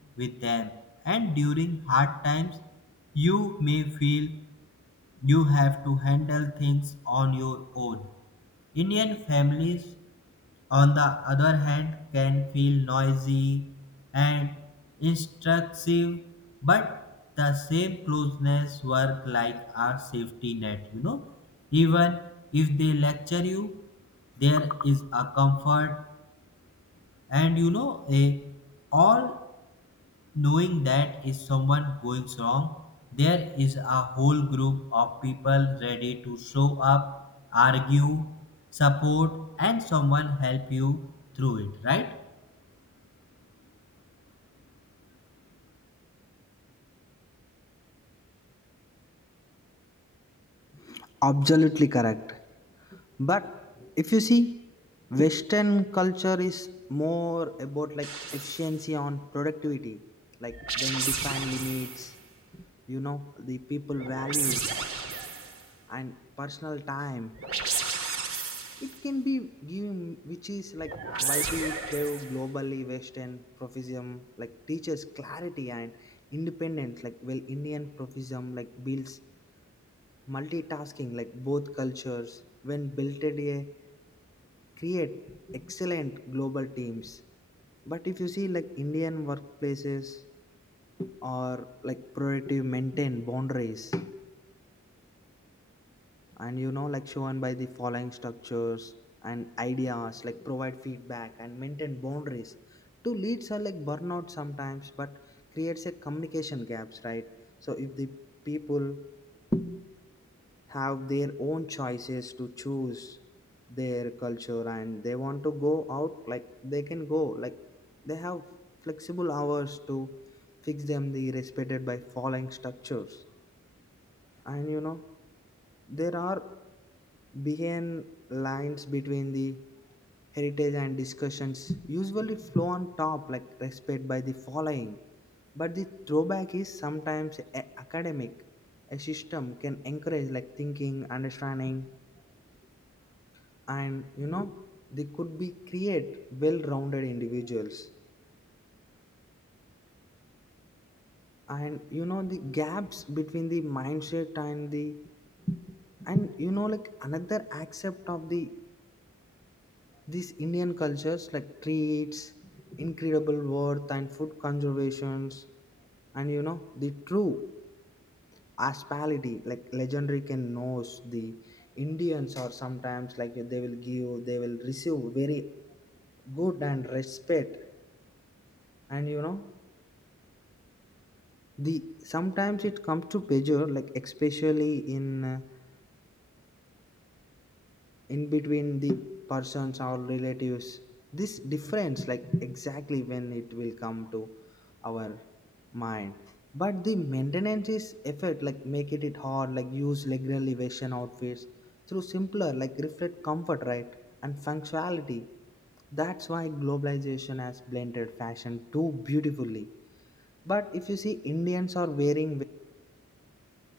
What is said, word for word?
with them. And during hard times you may feel you have to handle things on your own. Indian families, on the other hand, can feel noisy and instructive, but the same closeness work like a safety net, you know. Even if they lecture you, there is a comfort, and you know, a all knowing that is someone going wrong, there is a whole group of people ready to show up, argue, support, and someone help you through it, right? Absolutely correct. But if you see, Western culture is more about like efficiency on productivity, like then define limits, you know, the people values and personal time. It can be given, which is like why we crave globally Western profession, like teaches clarity and independence, like well Indian profession like builds multitasking, like both cultures when built at a create excellent global teams. But if you see like Indian workplaces or like productive maintain boundaries, and you know like shown by the following structures and ideas, like provide feedback and maintain boundaries to leads are like burnout sometimes, but creates a communication gaps, right? So if the people have their own choices to choose their culture and they want to go out, like they can go, like they have flexible hours to fix them the respected by following structures. And you know there are behind lines between the heritage and discussions usually flow on top, like respect by the following. But the throwback is sometimes a- academic. A system can encourage like thinking, understanding, and you know they could be create well-rounded individuals. And you know the gaps between the mindset and the, and you know like another accept of the these Indian cultures like treats, incredible worth and food conservations, and you know the true hospitality, like legendary can knows the Indians are sometimes like they will give, they will receive very good and respect. And you know the sometimes it comes to pleasure, like especially in uh, in between the persons or relatives, this difference like exactly when it will come to our mind. But the maintenance is effort, like make it, it hard, like use regularly Western outfits through simpler like reflect comfort, right, and functionality. That's why globalization has blended fashion too beautifully. But if you see Indians are wearing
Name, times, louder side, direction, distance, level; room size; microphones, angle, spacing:
voice 1, 0.2-0.7 1.0-2.6 3.1-4.4 5.2-8.1 8.7-9.9 10.7-13.8 14.1-14.6 15.0-16.2 16.6-17.0 17.4-21.2 21.7-23.7 24.4-26.1 27.3-28.5 28.9-29.4 30.3-32.7 33.1-37.2 37.5-38.3 38.7-41.0 41.4-42.2, left 3 dB, 55° left, 0.9 m, -25 dB
voice 2, 50.7-52.4 52.9-54.5 55.1-60.0 60.4-62.1 62.5-64.6 65.9-67.3 68.8-70.9 71.2-79.2 80.3-83.7 84.8-87.2 87.8-90.2 91.0-94.1 96.4-98.9 99.2-102.5 103.0-105.2 105.5-107.2 107.6-108.1 108.5-109.0 109.5-109.9 110.7-113.2 113.7-117.5 118.0-118.4 118.8-120.1 120.6-123.2 124.5-125.0 125.9-126.5 127.3-128.0 128.3-129.6 130.3-135.0 135.5-138.3 138.9-141.9 143.7-144.5 144.9-147.9 151.5-155.0 155.5-155.7 156.0-158.5 160.1-165.4 166.1-167.4 168.6-175.5 176.3-177.5 178.9-179.5 181.6-185.5 188.1-190.8 191.1-194.3 194.8-195.2 195.7-196.2 196.5-201.4 201.9-203.9 204.2-205.3 205.9-209.7 210.4-212.4, left 1 dB, 15° left, 0.9 m, -31 dB
sound 1, 58.0-58.7 60.5-62.1 63.9-65.6 67.3-69.0 70.8-72.4, right 5 dB, 65° right, 3.5 m, -32 dB
26.0 x 22.5 x 7.8 m
head